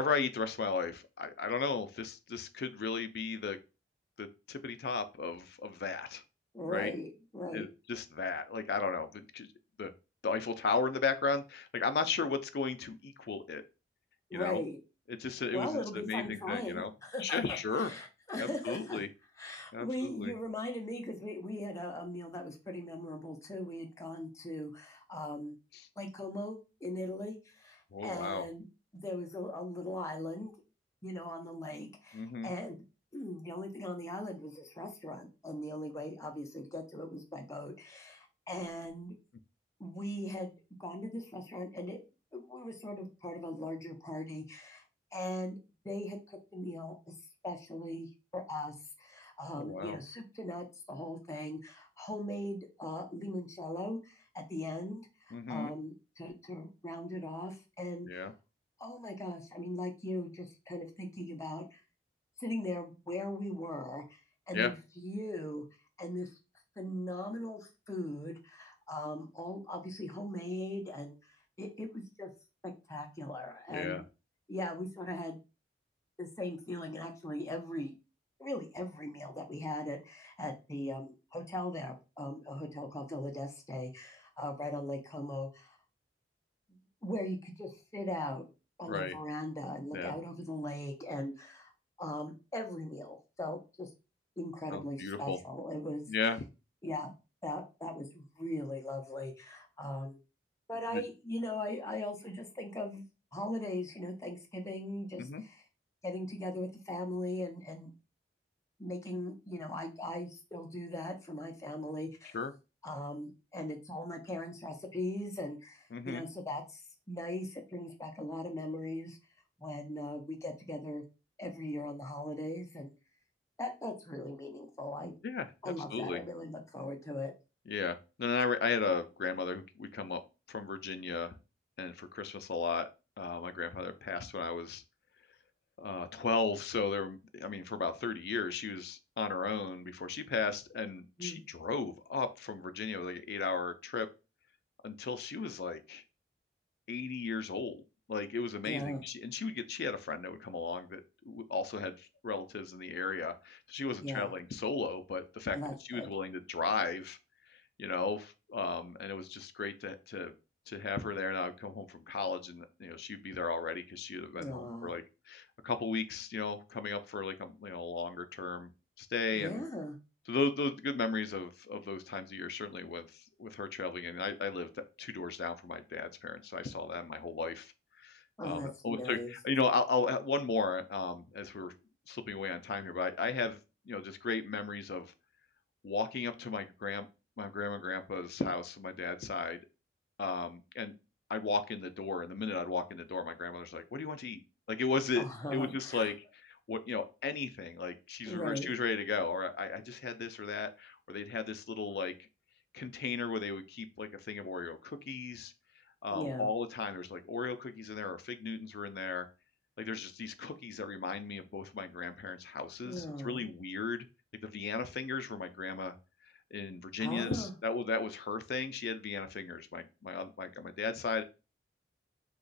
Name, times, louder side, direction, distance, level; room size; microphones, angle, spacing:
voice 1, 0.0-3.6 4.2-6.2 6.7-6.9 7.5-9.5 9.8-9.9 10.2-13.6 14.3-14.6 15.1-16.9 17.2-17.9 18.4-19.1 19.7-20.3 25.7-25.8 27.9-28.4 32.1-32.5 49.6-50.0 55.3-55.7 58.1-58.3 64.5-64.7 73.7-74.0 88.9-89.2 89.9-90.1 94.7-95.4 96.1-96.4 100.9-101.0 105.2-105.4 112.3-112.5 115.9-116.2 125.2-126.2 127.7-130.2 130.5-131.4 131.8-132.9 133.2-134.8 135.8-144.1 144.8-146.0 146.9-147.8 148.1-155.6 155.9-157.2 157.5-160.3 160.7-168.7 169.0-169.6 170.3-173.1 173.4-174.7 175.0-177.7 178.0-181.7 182.1-183.6 183.9-185.1 185.8-187.1 187.4-189.6 190.2-190.9 191.3-194.4 194.7-195.3 195.5-196.1 196.4-202.1 202.7-205.5 206.0-209.3 209.8-214.1 214.4-215.9 216.5-221.2, left 4 dB, 60° left, 0.4 m, -35 dB
voice 2, 6.5-7.7 14.3-14.8 15.5-19.0 19.4-25.5 26.0-28.7 28.9-30.5 31.0-32.8 33.1-39.2 39.8-42.0 42.3-44.8 45.1-45.6 45.8-47.1 47.4-58.2 58.8-61.8 62.4-64.2 64.5-65.6 66.0-66.4 66.8-71.3 71.6-72.3 72.6-74.0 74.5-75.4 76.2-77.9 78.4-85.8 86.7-88.4 88.8-91.7 92.0-93.9 94.4-96.1 96.8-97.1 97.4-100.2 100.7-103.0 103.3-105.6 106.0-107.9 108.8-112.4 112.8-116.8 117.1-119.2 119.6-121.0 121.4-122.9 123.6-125.2 125.6-127.3 141.2-141.4 148.6-149.0 154.0-154.3 155.5-156.1 164.4-164.9 169.3-170.0 178.4-179.3 195.2-196.1 198.2-198.7 206.1-206.5 212.8-213.4 217.0-217.5, left 1 dB, 15° left, 0.6 m, -40 dB
2.9 x 2.4 x 3.9 m
head